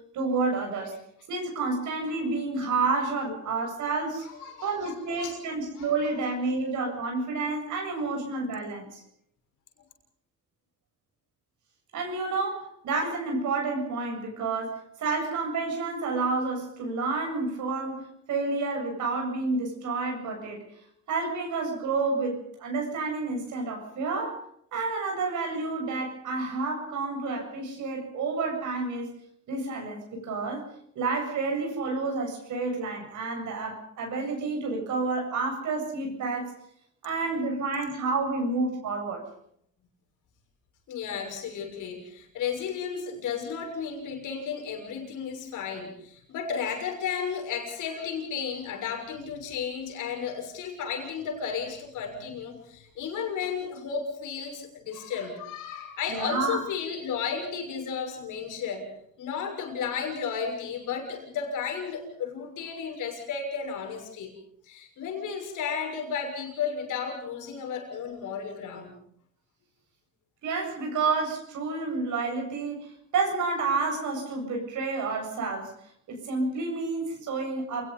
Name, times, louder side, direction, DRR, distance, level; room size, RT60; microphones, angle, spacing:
voice 1, 0.1-1.0 1.3-4.2 4.6-9.0 11.9-20.6 21.1-24.4 24.7-29.1 29.5-30.7 30.9-36.5 37.0-39.3 56.1-56.6 70.4-75.7 76.1-77.9, right 3 dB, 75° right, 2 dB, 7.8 m, -29 dB
voice 2, 4.2-5.4 5.7-5.9 40.9-58.9 59.2-64.3 64.6-68.9, left 6 dB, 85° left, 3 dB, 6.5 m, -33 dB
28.5 x 21.0 x 5.4 m, 0.67 s
cardioid pair, 90°, 30 cm